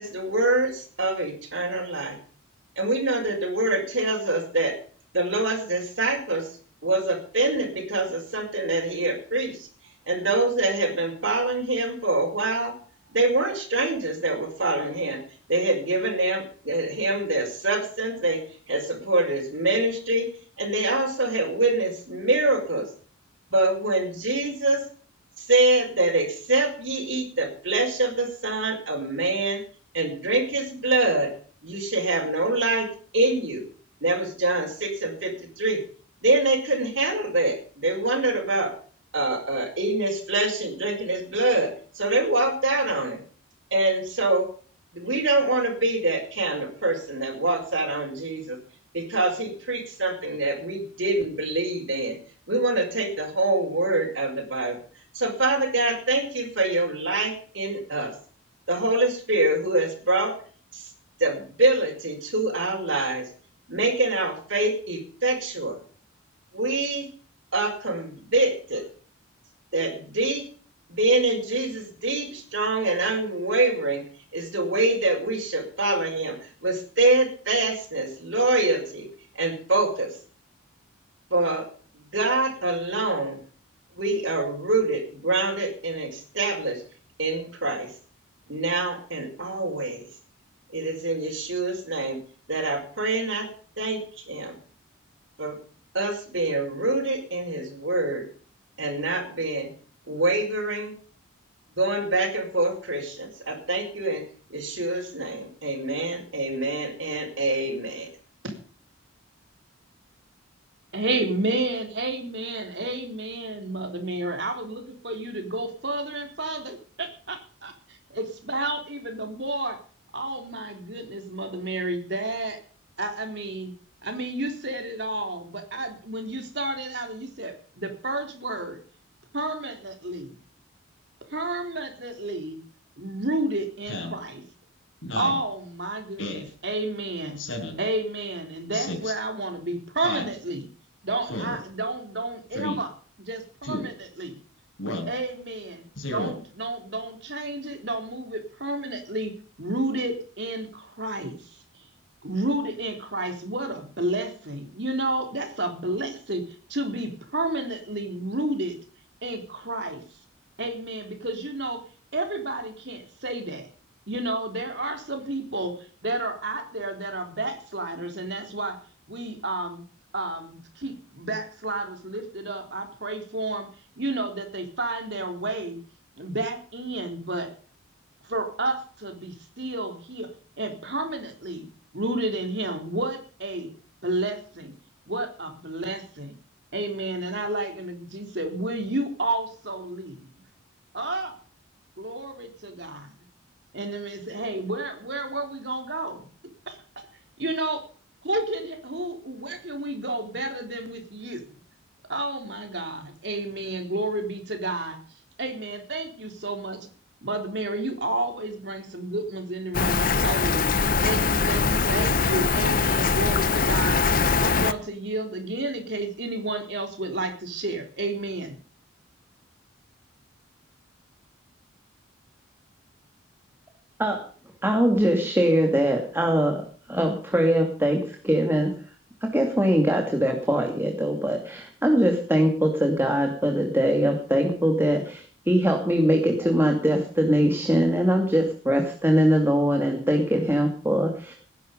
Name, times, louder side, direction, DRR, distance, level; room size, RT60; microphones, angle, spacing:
voice 1, 0.0-2.2 2.8-4.8 5.1-12.8 13.1-15.2 15.5-20.3 20.6-22.9 23.5-24.8 25.4-29.6 29.9-31.3 31.6-32.9 33.1-33.6 34.0-35.8 36.2-38.7 39.1-43.2 43.7-44.5 44.9-48.6 48.9-52.2 52.5-58.2 58.7-60.4 60.7-60.9 61.2-63.3 63.7-65.8 66.5-67.1 67.5-68.8 69.7-70.4 70.9-74.1 74.3-79.1 79.3-80.2 81.3-83.4 83.9-86.8 87.2-88.0 88.5-90.1 90.7-92.2 92.5-93.5 93.8-94.6 95.4-95.6 95.9-98.3 98.8-99.7 100.1-101.0 101.8-108.1, right 2 dB, 75° right, -1 dB, 5.5 m, -25 dB
voice 2, 110.9-119.8 120.1-122.6 123.0-123.7 124.0-128.8 129.3-130.4 131.3-132.6 133.0-134.4 135.2-137.4 137.8-140.7 141.0-142.9 143.2-144.4 145.1-151.5 152.2-158.8 159.2-160.0 160.6-161.8 162.1-163.7 164.1-168.8 169.1-169.8 170.1-173.7 174.0-175.8 176.2-177.5 178.2-180.3 180.6-181.7 181.9-183.7 184.0-184.7 185.1-186.3 186.7-190.3 190.9-191.3 192.0-193.1 193.7-196.3 196.7-197.1 197.4-197.8 198.2-201.4 202.1-205.0 205.4-206.9 207.2-210.7 211.0-214.0 214.4-218.6, right 2 dB, 60° right, 6 dB, 3.9 m, -31 dB
Speech synthesizer, 133.9-134.2 135.0-135.4 136.2-136.5 137.4-137.8 138.7-139.1 140.0-140.3 141.3-141.6 142.5-142.8 143.6-143.9 144.8-145.1 146.0-146.3, left 1 dB, 85° left, 4.9 m, -32 dB
Rain, 209.7-214.7, left 4 dB, 45° left, 0.9 m, -22 dB
voice 3, 224.6-228.8 229.2-241.3, equal, 10° right, 2 dB, 2.5 m, -22 dB
19.0 x 10.5 x 5.3 m, 0.42 s
head